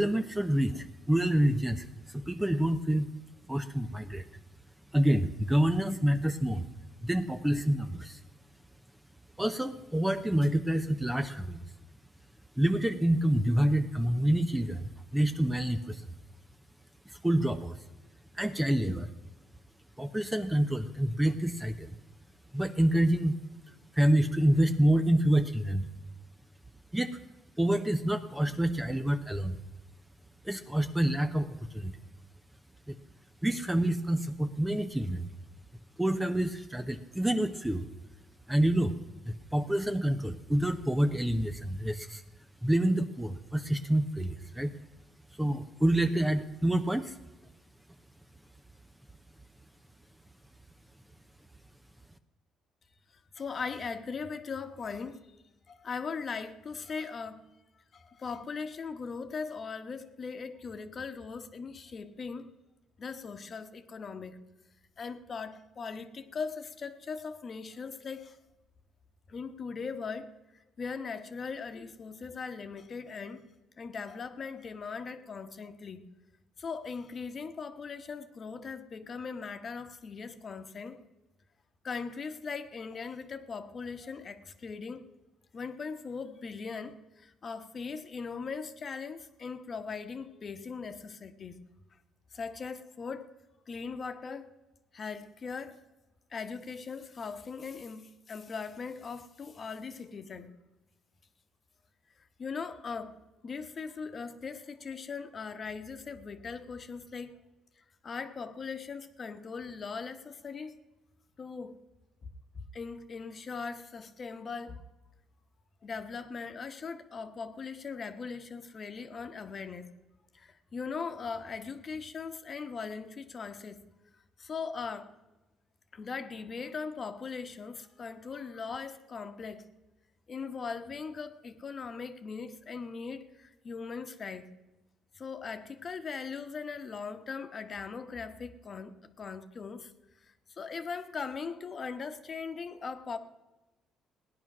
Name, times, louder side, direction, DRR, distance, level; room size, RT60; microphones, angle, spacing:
voice 1, 0.0-3.1 3.5-4.3 4.9-6.7 7.0-8.2 9.4-11.6 12.6-16.1 17.1-17.8 18.3-19.1 20.0-21.9 22.5-23.4 23.9-25.9 26.9-27.2 27.6-29.6 30.4-32.0 32.9-33.0 33.4-35.3 36.0-37.9 38.5-39.0 39.2-42.2 42.6-44.7 45.4-47.2, right 1 dB, 5° right, 8 dB, 0.6 m, -27 dB
voice 2, 53.3-57.4 57.9-62.5 63.0-64.4 65.0-68.4 69.3-70.3 70.8-73.4 73.8-76.0 76.6-81.0 81.8-85.1 85.5-91.6 92.3-93.3 93.7-94.5 94.9-95.7 96.3-100.5 102.2-103.2 103.4-107.4 107.8-110.7 111.4-111.8 112.5-114.8 115.8-119.9 120.3-123.8 124.4-125.1 125.9-129.6 130.3-134.5 135.1-139.9 140.2-143.2, left 5 dB, 35° left, 8 dB, 1.2 m, -39 dB
17.5 x 10.5 x 6.1 m, 1.1 s
cardioid pair, 135°, 0 cm